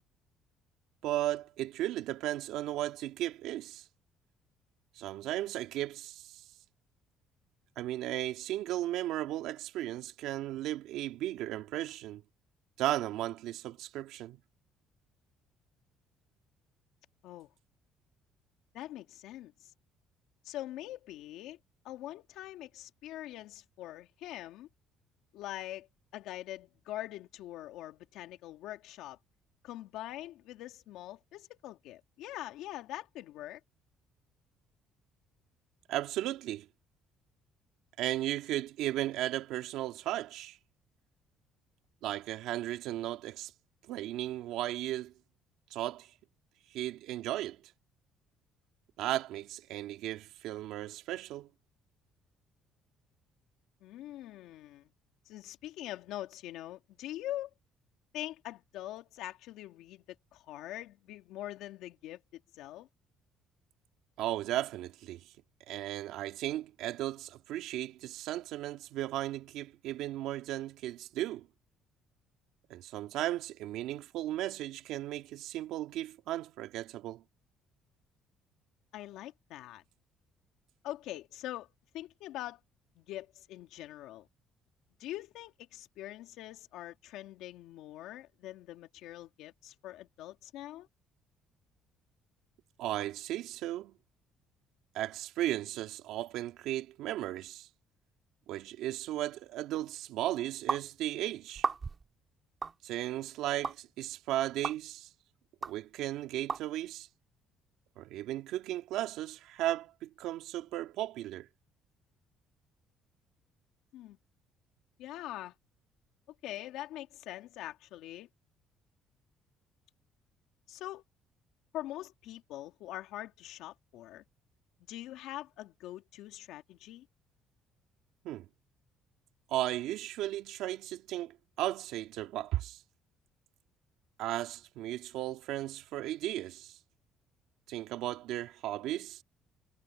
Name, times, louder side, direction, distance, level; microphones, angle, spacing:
voice 1, 1.0-3.8 5.0-6.4 7.8-12.2 12.8-14.4 35.9-36.7 38.0-40.6 42.0-43.5 43.9-45.1 45.7-46.1 46.7-47.6 49.0-51.5 64.2-65.2 65.7-71.5 72.7-77.2 92.8-93.9 94.9-97.7 98.5-101.7 102.8-105.1 105.6-107.1 108.0-111.5 128.2-128.5 129.5-132.8 134.2-136.8 137.7-139.2, right 14 dB, 80° right, 2.0 m, -35 dB
voice 2, 18.7-19.7 20.4-21.6 21.8-24.7 25.3-25.9 26.1-29.2 29.6-33.6 53.8-54.9 55.3-57.5 58.1-62.9 78.9-79.8 80.8-81.7 81.9-82.6 83.0-84.3 85.0-90.9 113.9-114.2 115.0-115.5 116.4-118.3 120.7-121.0 121.7-124.2 124.9-127.1, left 14 dB, 80° left, 2.4 m, -43 dB
sound 1, 100.7-100.8 101.5-102.1 102.6-102.8 103.6-103.7 104.6-104.8 105.6-105.7 106.5-106.6, right 5 dB, 30° right, 1.9 m, -33 dB
cardioid pair, 125°, 0 cm